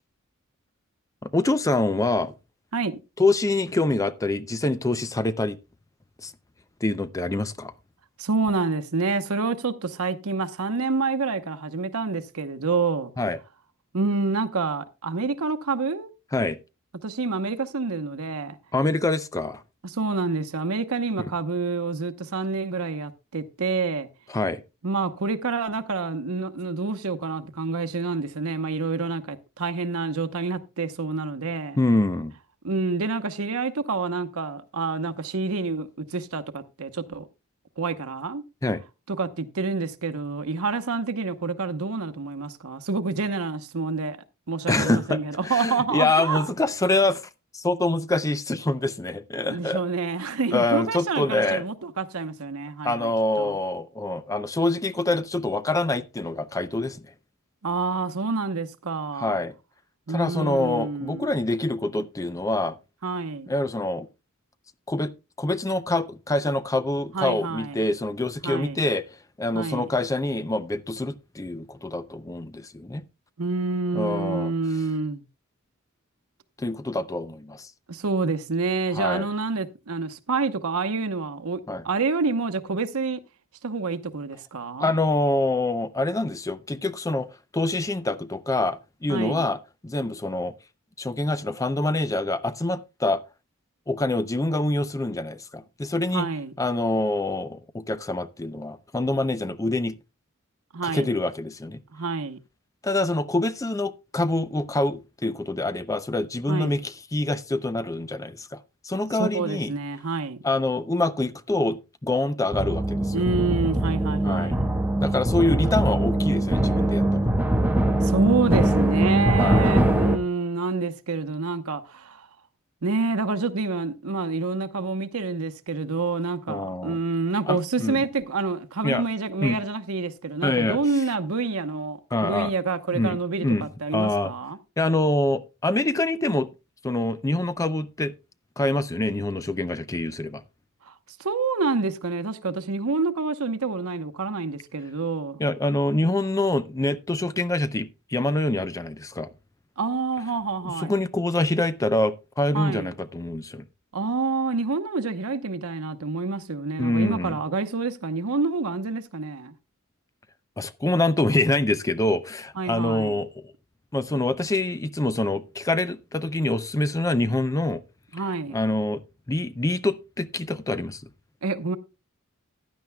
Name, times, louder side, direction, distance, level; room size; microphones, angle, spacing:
voice 1, 1.2-2.3 3.2-5.6 6.2-6.3 6.8-7.7 13.2-13.4 16.3-16.6 18.7-19.6 24.3-24.6 31.8-32.3 38.6-38.8 44.7-47.2 47.5-49.8 50.5-51.6 52.8-57.0 59.2-59.5 60.1-62.8 63.5-64.1 64.9-65.1 65.4-69.1 69.4-73.0 73.9-74.5 76.6-77.7 79.0-79.3 81.7-81.8 84.8-87.3 87.5-89.6 89.8-90.5 91.0-93.2 93.9-96.3 96.6-100.0 100.8-101.8 102.8-108.6 108.8-109.7 110.4-113.2 114.2-114.5 115.0-117.4 119.4-119.7 126.5-127.0 127.5-128.0 128.8-129.0 129.4-129.6 130.4-130.8 132.1-132.5 132.9-134.3 134.8-136.5 136.8-138.1 138.6-140.4 145.4-149.3 150.8-153.6 156.8-157.4 160.6-163.4 163.9-167.8 168.5-169.0 169.3-171.0, left 2 dB, 15° left, 0.4 m, -25 dB
voice 2, 8.2-13.1 13.9-16.1 17.0-18.6 19.8-24.1 24.8-31.8 32.6-37.3 37.8-38.4 39.1-44.2 44.5-46.5 49.4-53.1 53.4-53.6 57.6-59.4 60.1-61.3 63.0-63.5 67.1-67.9 68.4-68.8 69.5-69.9 73.4-75.2 77.9-83.2 83.6-84.9 89.1-89.4 96.1-96.5 100.7-101.2 101.9-102.4 106.5-106.8 109.2-110.4 113.1-114.6 118.0-122.3 122.8-134.6 140.9-141.0 141.2-145.4 149.8-150.9 152.5-152.9 153.9-159.5 162.6-163.2 168.1-168.6 171.4-171.8, right 4 dB, 90° right, 0.9 m, -27 dB
sound 1, 112.5-120.2, right 1 dB, 10° right, 0.9 m, -22 dB
15.5 x 10.5 x 2.2 m
head